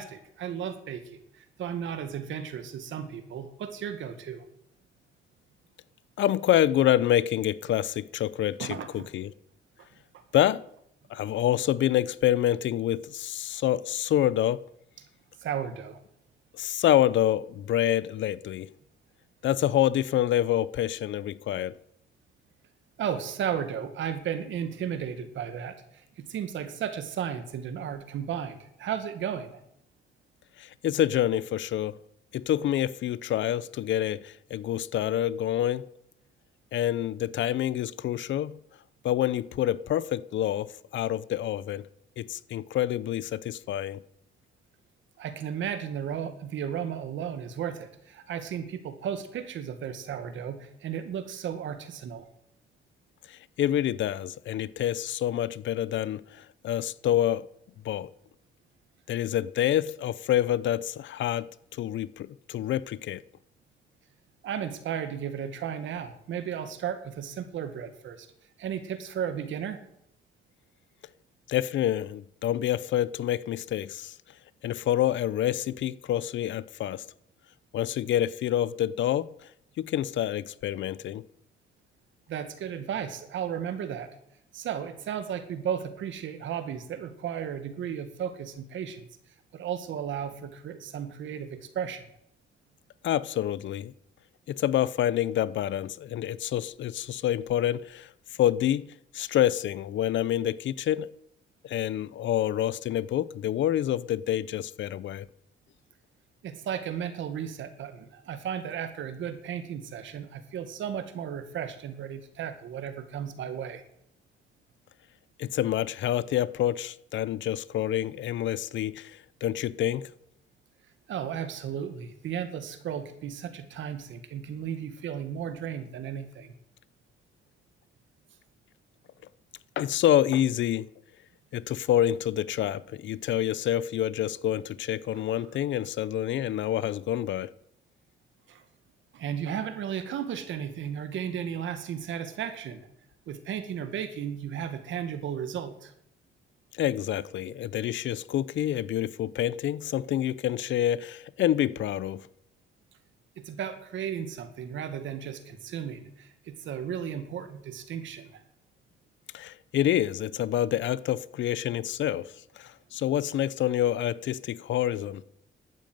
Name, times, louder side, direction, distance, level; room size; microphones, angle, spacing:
voice 1, 0.0-4.4 8.6-9.1 15.4-16.0 23.0-29.6 45.2-52.2 64.4-68.3 68.6-69.8 82.3-84.1 84.5-89.1 89.5-92.1 106.4-113.8 121.1-126.5 138.5-138.6 139.1-142.9 143.3-145.9 153.4-158.4, right 8 dB, 75° right, 1.9 m, -34 dB
voice 2, 6.2-9.3 10.3-10.6 11.1-14.6 16.5-18.7 19.4-21.8 30.6-32.0 32.3-35.9 36.7-38.6 39.0-41.9 42.2-44.0 53.3-57.5 57.8-58.1 59.1-63.2 71.5-74.1 74.6-77.0 77.7-79.3 79.8-81.2 93.0-93.9 94.5-98.1 98.4-101.1 101.6-105.3 115.4-120.1 129.8-130.9 131.5-137.5 146.7-152.2 159.3-165.2, left 12 dB, 70° left, 0.7 m, -27 dB
12.0 x 9.1 x 9.4 m
cardioid pair, 90°, 20 cm